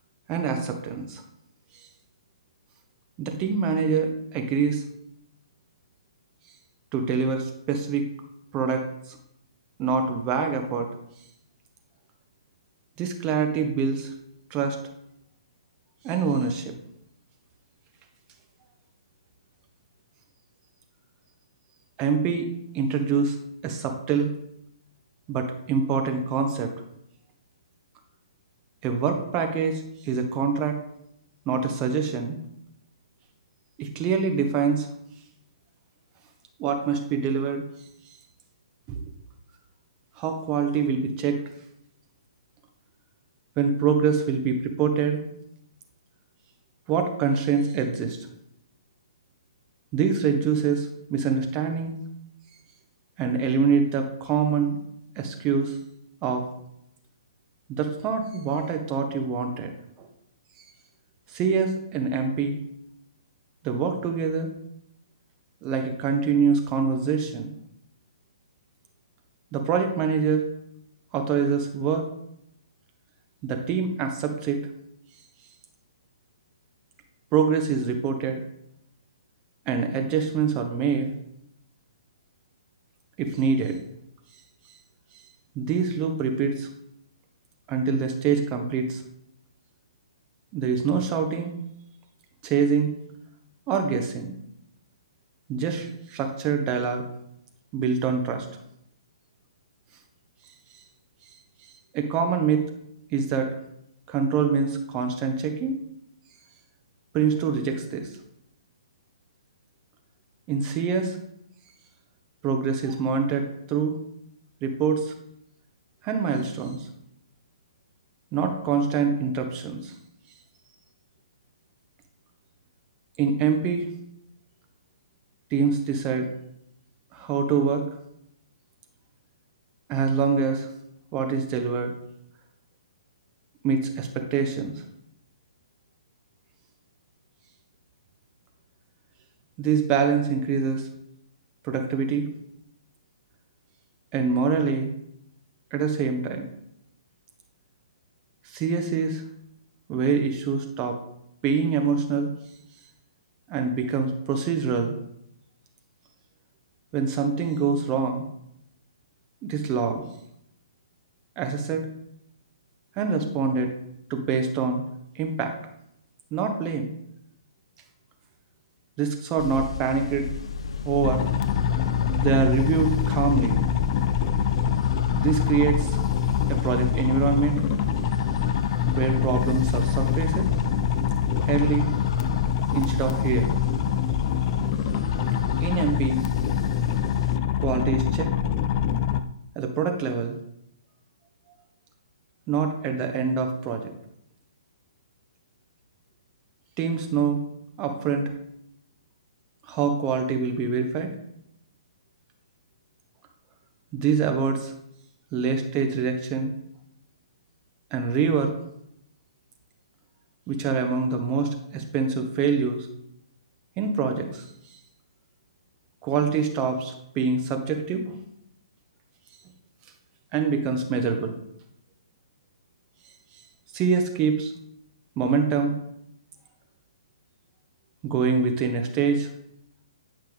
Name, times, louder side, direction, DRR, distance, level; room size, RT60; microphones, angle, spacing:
voice 1, 0.3-1.2 3.2-4.8 6.9-8.1 8.5-9.2 9.8-10.9 13.0-14.1 14.5-14.8 16.0-16.7 22.0-22.5 22.7-23.4 23.6-24.3 25.3-26.7 28.8-30.8 31.5-32.4 33.8-34.9 36.6-37.6 38.9-39.0 40.2-41.4 43.6-45.2 46.9-48.2 49.9-51.9 53.2-54.8 55.2-55.8 56.2-56.4 57.7-59.7 60.0-60.1 61.3-62.6 63.6-64.5 65.6-67.5 69.5-70.5 71.1-72.1 73.4-74.7 77.3-78.4 79.7-81.1 83.2-83.8 85.5-86.7 87.7-89.0 90.5-91.5 92.4-92.9 93.7-94.4 95.5-97.1 97.7-98.5 101.9-102.7 103.1-103.5 104.1-105.8 107.1-108.1 110.5-111.2 112.4-114.0 114.6-115.1 116.0-116.9 118.3-119.9 123.2-123.9 125.5-126.3 127.1-127.8 129.9-130.7 131.1-131.9 133.6-134.8 139.6-140.9 141.6-142.3 144.1-144.9 145.7-146.5 148.5-149.2 149.9-151.0 151.4-152.3 153.5-154.9 156.9-158.2 159.4-160.1 161.4-161.9 163.0-163.7 164.1-164.8 165.1-165.6 166.3-166.9 169.0-170.3 170.8-171.3 172.2-173.7 175.1-176.0 176.5-177.6 179.0-180.5 181.5-181.9 182.7-183.5 185.6-186.2 187.6-188.3 189.5-190.4 192.5-193.9 196.8-197.4 197.8-198.3 199.7-201.1 203.9-204.7 205.3-206.5 207.9-208.5 210.5-212.9 213.8-214.4 216.0-218.2 220.3-221.4 223.7-224.5 225.2-225.7 228.0-229.3, right 5 dB, 25° right, 4 dB, 1.2 m, -25 dB
sound 1, 169.4-187.4, left 5 dB, 75° left, 0.7 m, -32 dB
sound 2, 171.0-189.2, left 9 dB, 35° left, 0.6 m, -25 dB
10.5 x 5.7 x 3.5 m, 0.75 s
hypercardioid pair, 135°, 3 cm